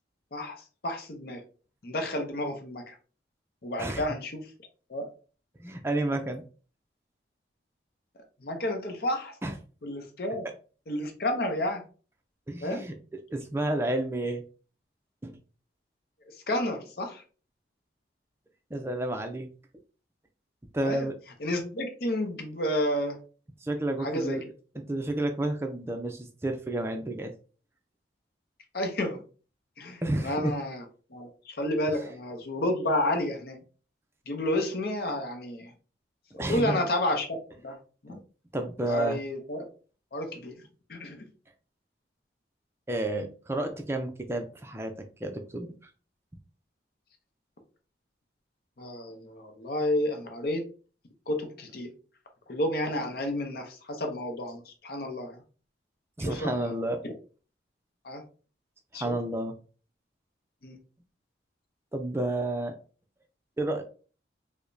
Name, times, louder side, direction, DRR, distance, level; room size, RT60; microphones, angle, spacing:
voice 1, 0.3-1.4 1.8-3.0 3.6-4.5 4.9-5.1 8.4-9.4 9.8-10.5 10.9-11.8 12.6-12.8 16.2-17.2 20.8-21.1 21.4-23.2 24.0-24.4 28.7-29.2 29.8-30.8 31.1-33.6 34.3-35.7 36.5-37.8 38.0-38.2 38.9-39.7 40.1-40.6 40.9-41.2 48.8-50.7 51.3-51.9 52.5-55.4 56.3-56.7 57.0-57.1 58.0-58.2 58.9-59.2 60.6-60.8, left 1 dB, 55° left, 4 dB, 0.7 m, -31 dB
voice 2, 5.6-6.4 9.4-9.5 12.5-12.9 13.3-14.4 15.2-15.4 18.7-19.5 20.7-21.1 23.6-24.4 24.7-27.3 30.0-30.5 36.3-36.8 38.1-38.2 38.5-39.2 42.9-45.7 56.2-57.0 58.9-59.5 61.9-62.8 63.6-63.8, right 1 dB, 15° right, 5 dB, 0.4 m, -31 dB
4.8 x 2.1 x 2.6 m, 0.38 s
head